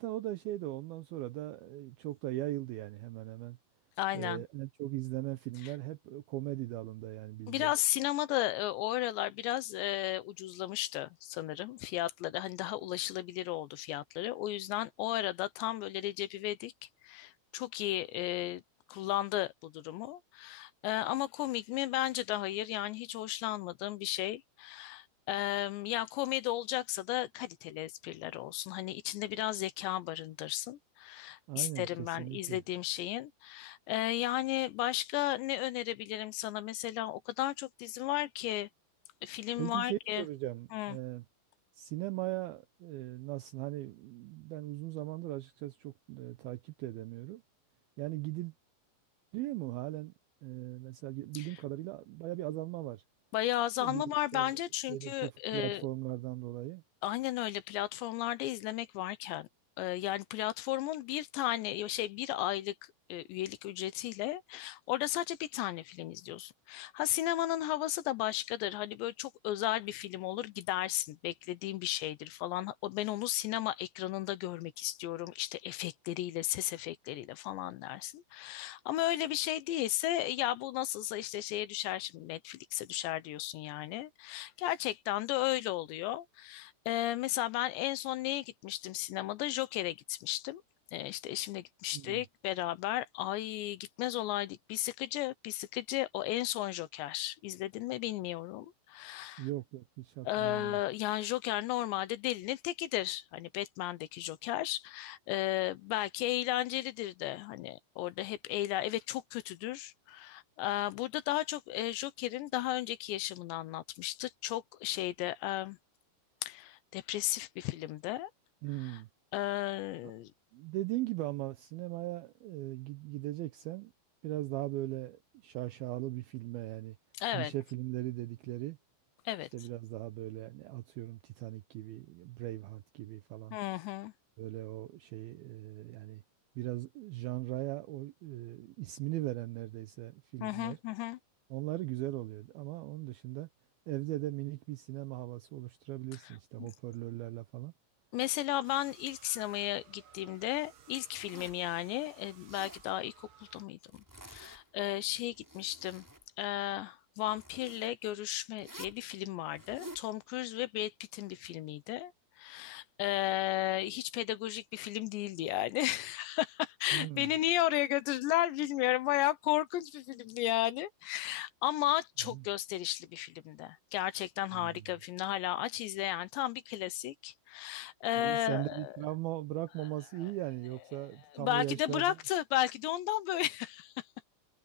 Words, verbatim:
Hatta o da şeydi, ondan sonra da e, çok da yayıldı yani, hemen hemen. Aynen. E, en çok izlenen filmler hep komedi dalında yani bizde. Biraz sinemada e, o aralar biraz e, ucuzlamıştı sanırım fiyatları. Hani daha ulaşılabilir oldu fiyatları. O yüzden o arada tam böyle Recep İvedik çok iyi e, kullandı bu durumu. E, ama komik mi? Bence de hayır. Yani hiç hoşlanmadığım bir şey. E, Ya komedi olacaksa da kaliteli espriler olsun. Hani içinde biraz zeka barındırsın. Aynen, İsterim ben kesinlikle. izlediğim şeyin. Ee, yani başka ne önerebilirim sana? Mesela o kadar çok dizi var ki, film Peki var şey ki. soracağım. Hı, E, sinemaya e, nasıl, hani ben uzun zamandır açıkçası çok e, takip de edemiyorum. Yani gidiliyor mu halen? E, mesela bildiğim kadarıyla baya bir azalma var. bayağı azalma var Özellikle bence çünkü şeydeki e, platformlardan dolayı. aynen öyle platformlarda izlemek varken e, yani platformun bir tane şey bir aylık e, üyelik ücretiyle orada sadece bir tane film izliyorsun. Ha sinemanın havası da başkadır. Hani böyle çok özel bir film olur gidersin. Beklediğin bir şeydir falan. O- Ben onu sinema ekranında görmek istiyorum. İşte efektleriyle, ses efektleriyle falan dersin. Ama öyle bir şey değilse ya bu nasılsa işte şeye düşer şimdi Netflix'e düşer diyorsun yani. Gerçekten de öyle oluyor. Ee, mesela ben en son neye gitmiştim sinemada? Joker'e gitmiştim. Ee, işte eşimle Hmm. gitmiştik beraber. Ay gitmez olaydık. Bir sıkıcı, bir sıkıcı. O en son Joker. İzledin mi bilmiyorum. Yok yok, hiç Ee, hatırlamıyorum. Yani Joker normalde delinin tekidir. Hani Batman'deki Joker. Ee, belki eğlencelidir de. Hani orada hep eğlen. Evet çok kötüdür. Ee, Burada daha çok e, Joker'in daha önceki yaşamını anlatmıştı. Çok şeyde e, depresif bir filmdi. Hmm. Ya, Ee, dediğin gibi, ama sinemaya e, gi- gideceksen biraz daha böyle şaşalı bir filme, yani gişe evet, filmleri dedikleri, işte evet. biraz daha böyle, hani atıyorum Titanic gibi, Braveheart gibi falan, Hı hı. böyle o şey, e, yani biraz janraya o e, ismini veren neredeyse Hı hı filmler. hı. Hı. Onları güzel oluyor, ama onun dışında evde de minik bir sinema havası oluşturabilirsin işte hoparlörlerle falan. Mesela ben ilk sinemaya gittiğimde ilk filmim yani e, belki daha ilkokulda mıydım? Ee, şeye gitmiştim. Ee, Vampirle Görüşme diye bir film vardı. Tom Cruise ve Brad Pitt'in bir filmiydi. Ee, hiç pedagojik bir film değildi yani. Beni Hmm. niye oraya götürdüler bilmiyorum. Bayağı korkunç bir filmdi yani. Ama çok gösterişli bir filmdi. Gerçekten harika bir Hmm. filmdi. Hala aç izle yani. Tam bir klasik. İyi, Ee, sende bir travma bırakmaması iyi yani, yoksa tam o Belki de yaşlarda bıraktı. Belki de ondan böyle.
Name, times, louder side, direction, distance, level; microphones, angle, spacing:
voice 1, 0.0-3.6 4.1-7.7 31.5-32.6 39.6-41.2 41.7-47.4 48.0-48.5 49.3-50.1 50.4-53.0 53.8-54.0 54.3-54.5 54.9-56.8 91.9-92.2 99.4-100.8 118.6-119.1 120.5-123.9 124.2-127.0 127.3-128.8 129.5-133.6 134.4-136.2 136.6-140.8 141.5-143.5 143.9-147.7 166.9-167.3 172.2-172.4 174.5-174.8 178.2-182.2, right 17 dB, 85° right, 2.2 m, -39 dB
voice 2, 4.0-4.4 7.5-16.7 17.0-18.6 18.9-38.7 39.2-40.3 40.7-41.0 51.3-51.5 53.3-55.8 57.0-59.5 59.8-62.8 63.1-90.6 90.9-99.5 100.2-115.8 116.4-118.3 118.8-118.9 119.3-120.3 127.2-127.5 129.3-129.5 133.5-134.1 140.4-141.2 146.2-146.7 148.1-153.8 154.2-156.1 156.4-162.1 162.4-178.9 181.3-184.0, left 15 dB, 80° left, 3.2 m, -34 dB
sound 1, 148.6-153.6, right 8 dB, 60° right, 3.5 m, -59 dB
Zipper (clothing), 151.1-151.7 152.3-152.9 153.9-154.6 155.2-156.2 157.3-157.9 158.6-159.0 159.5-160.1, right 1 dB, 5° right, 3.1 m, -50 dB
omnidirectional pair, 5.1 m